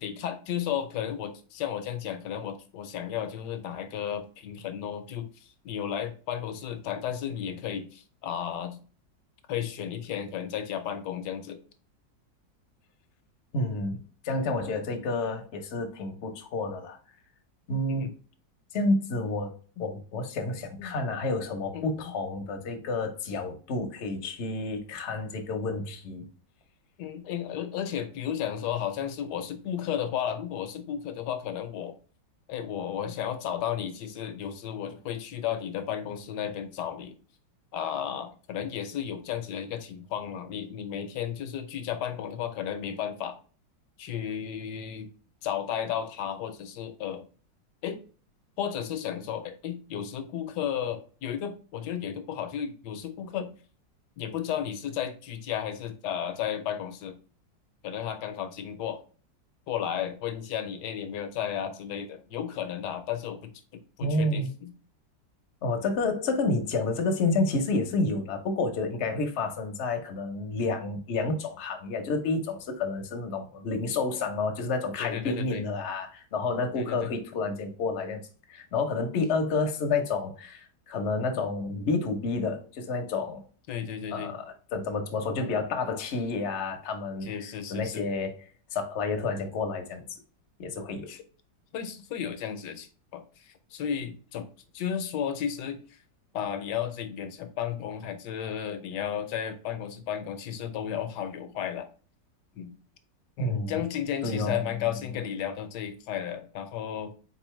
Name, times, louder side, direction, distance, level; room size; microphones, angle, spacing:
voice 1, 0.0-8.8 9.5-11.6 17.9-18.1 19.8-19.9 20.8-21.0 21.7-22.1 27.0-31.9 32.5-37.1 37.7-43.4 44.0-45.1 45.4-47.3 47.8-48.0 48.6-53.5 54.2-57.2 57.8-59.0 59.7-63.5 64.0-64.7 75.0-75.6 76.7-77.1 83.7-84.3 87.2-88.1 91.1-91.2 91.7-94.5 94.7-96.0 96.3-101.9 102.6-102.8 103.4-107.1, left 9 dB, 75° left, 1.3 m, -33 dB
voice 2, 13.5-14.0 14.2-17.0 17.7-18.1 18.7-19.5 19.8-26.3 64.0-64.5 65.6-78.2 78.5-83.4 84.1-87.3 87.7-88.3 88.7-90.0 90.6-91.1 103.4-103.8 104.2-104.7, left 3 dB, 50° left, 0.9 m, -30 dB
4.0 x 3.8 x 3.1 m
omnidirectional pair, 1.9 m